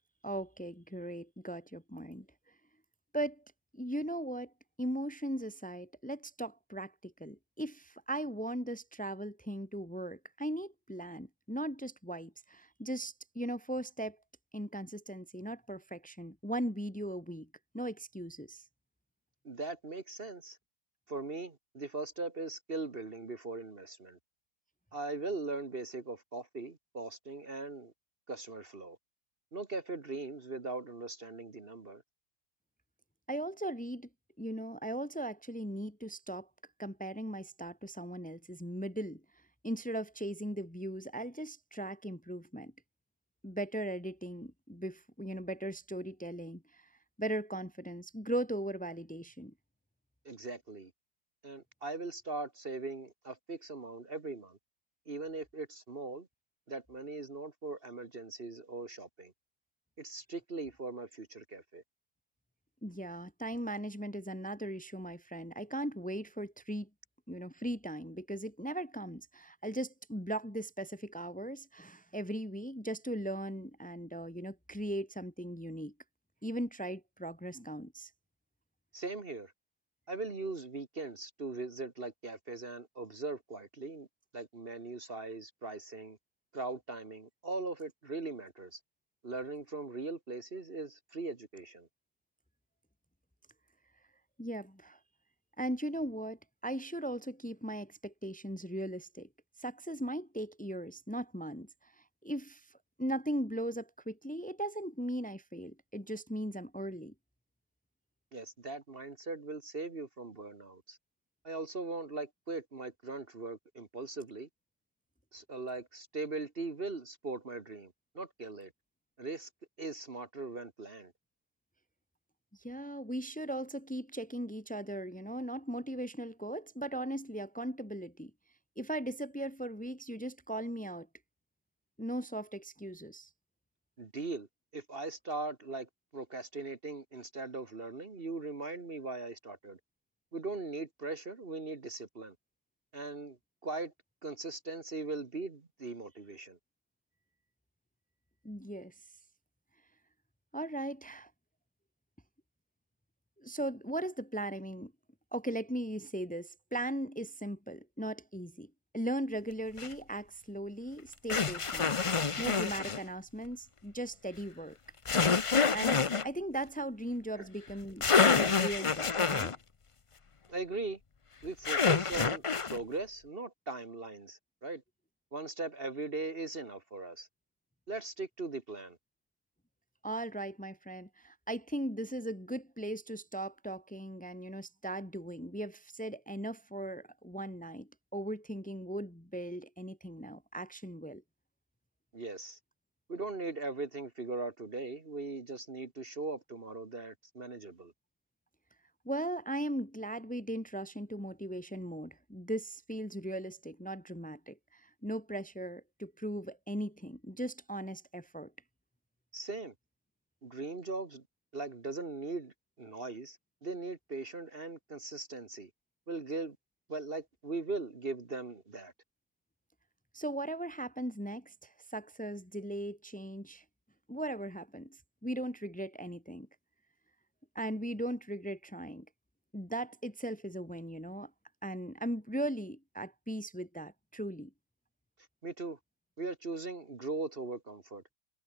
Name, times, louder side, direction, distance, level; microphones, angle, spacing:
voice 1, 0.2-2.3 3.1-3.4 3.7-4.5 4.8-14.2 14.5-17.5 17.7-18.6 33.3-34.1 34.4-36.5 36.8-39.2 39.6-42.7 43.4-46.8 47.2-49.5 62.8-66.9 67.3-75.9 76.4-78.1 94.4-95.0 95.6-99.3 99.6-101.9 102.2-102.6 103.0-107.1 122.6-128.3 128.8-131.1 132.0-133.3 148.4-148.9 150.5-151.3 153.4-154.9 155.3-161.9 162.4-164.8 165.7-168.0 168.3-169.6 180.0-191.2 199.0-208.5 220.1-223.6 224.1-226.5 227.5-229.0 229.5-231.3 231.6-234.5, right 1 dB, 5° left, 1.5 m, -38 dB
voice 2, 19.4-20.6 21.1-24.2 24.9-27.9 28.3-29.0 29.5-32.0 50.2-50.9 51.4-54.6 55.1-56.3 56.7-59.3 60.0-61.8 78.9-79.5 80.1-84.1 84.3-86.2 86.5-88.8 89.2-91.9 108.3-111.0 111.4-114.5 115.3-118.7 119.2-119.5 119.8-121.1 134.0-134.5 134.7-139.8 140.3-142.4 142.9-143.4 143.6-143.9 144.2-146.6 167.4-167.5 170.5-171.0 171.4-172.4 172.7-174.8 175.3-177.3 177.9-179.0 192.1-192.6 193.1-197.9 209.3-209.7 210.4-211.2 211.5-213.4 213.6-215.7 216.1-216.6 216.9-218.9 235.4-235.8 236.2-238.0, right 3 dB, 40° right, 1.7 m, -40 dB
sound 1, 159.8-159.9 161.3-163.0 165.0-166.2 167.7-167.8 168.0-169.5 171.6-172.8, left 5 dB, 35° left, 0.5 m, -27 dB
omnidirectional pair, 1.7 m